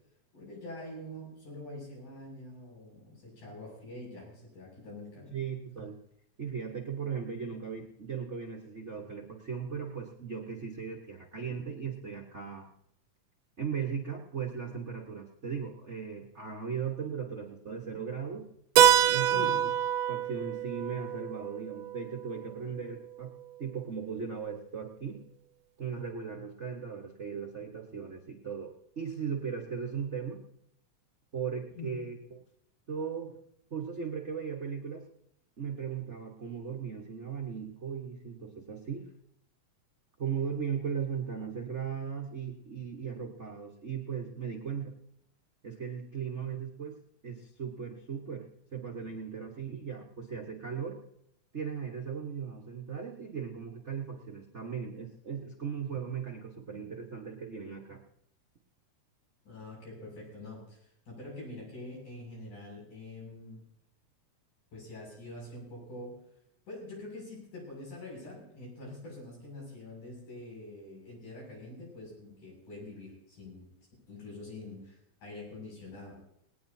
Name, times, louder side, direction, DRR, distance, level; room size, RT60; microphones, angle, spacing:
voice 1, 0.3-5.4 19.3-19.6 31.7-31.9 59.4-63.6 64.7-66.2 66.7-73.7 74.1-76.2, left 2 dB, 80° left, -2 dB, 8.2 m, -45 dB
voice 2, 5.3-6.0 6.4-12.7 13.6-18.5 19.1-19.7 20.1-23.3 23.6-25.2 25.8-30.4 31.3-32.4 32.9-33.4 33.7-35.0 35.6-39.1 40.2-44.9 45.6-47.0 47.2-51.0 51.5-58.0, right 6 dB, 50° right, 1 dB, 0.8 m, -37 dB
Keyboard (musical), 18.8-23.2, right 10 dB, 75° right, 1.7 m, -27 dB
19.5 x 18.0 x 2.8 m, 0.74 s
omnidirectional pair, 3.4 m